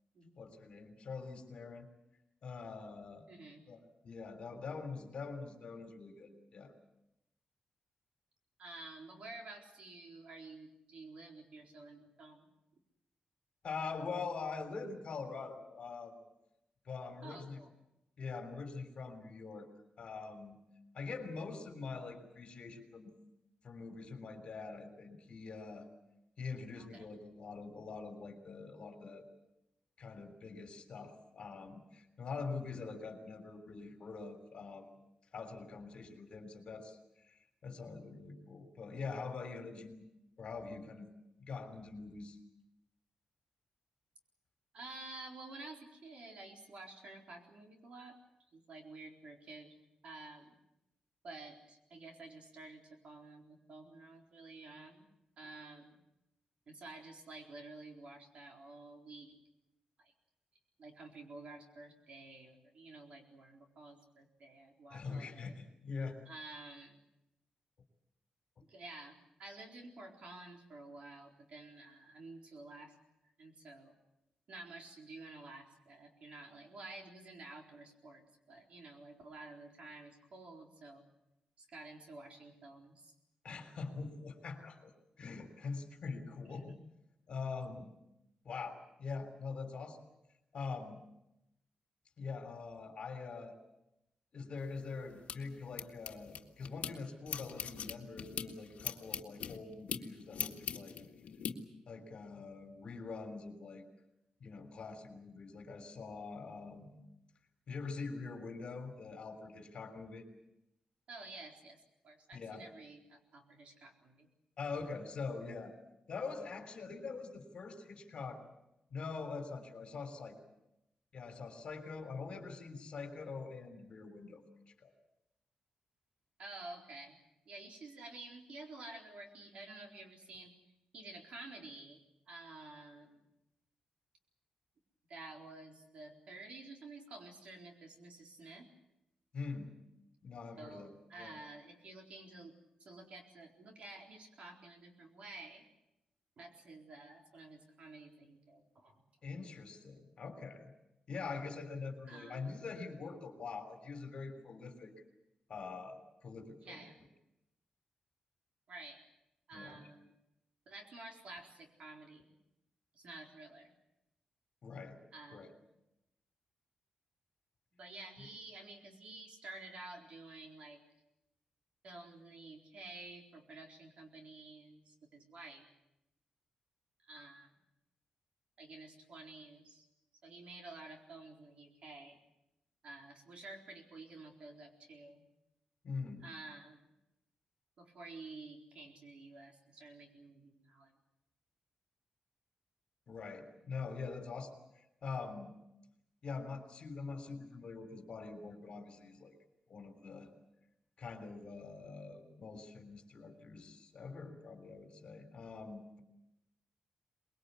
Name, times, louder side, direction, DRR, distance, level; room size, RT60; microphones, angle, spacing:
voice 1, 0.4-1.9 2.4-3.3 3.7-6.7 13.6-16.1 16.9-17.6 18.2-19.7 20.0-20.6 20.9-23.1 23.6-25.9 26.4-29.2 30.0-34.9 35.3-40.0 40.4-41.1 41.4-42.4 64.9-66.2 83.4-84.9 85.2-86.8 87.3-87.9 88.4-90.0 90.5-91.0 92.2-93.5 94.3-100.9 101.9-103.8 104.4-107.0 107.7-110.3 112.3-112.7 114.6-115.8 116.1-118.4 118.9-120.4 121.1-124.4 124.8-124.9 139.3-139.8 140.2-141.4 149.2-150.7 151.1-154.9 155.5-156.9 159.5-159.8 164.6-165.0 165.3-165.5 185.8-186.3 193.1-195.5 196.2-199.3 199.7-200.3 201.0-206.0, left 4 dB, 45° left, 6 dB, 3.4 m, -44 dB
voice 2, 3.3-3.6 8.6-12.4 17.2-17.7 26.8-27.1 44.7-48.2 48.5-49.7 50.0-50.6 51.2-55.0 55.4-56.0 56.7-59.4 60.0-60.1 60.8-65.5 66.3-67.0 68.7-72.9 73.4-73.9 74.5-78.2 78.5-81.0 81.6-83.1 86.4-86.6 111.1-114.3 126.4-127.2 127.5-130.5 130.9-132.0 132.3-133.2 135.1-138.7 140.5-142.5 142.8-145.6 146.4-149.0 152.1-152.5 156.6-157.0 158.7-159.0 159.5-160.1 160.7-162.3 162.9-163.7 165.1-165.6 167.7-170.8 171.8-175.7 177.1-177.5 178.6-179.9 180.2-182.2 182.8-185.2 186.2-186.9 187.8-190.9, right 2 dB, 55° right, 2 dB, 4.1 m, -51 dB
sound 1, 94.6-96.9 97.3-101.5, left 7 dB, 70° left, 1.7 m, -42 dB
24.0 x 21.5 x 8.2 m, 0.87 s
wide cardioid pair, 180°, 2 cm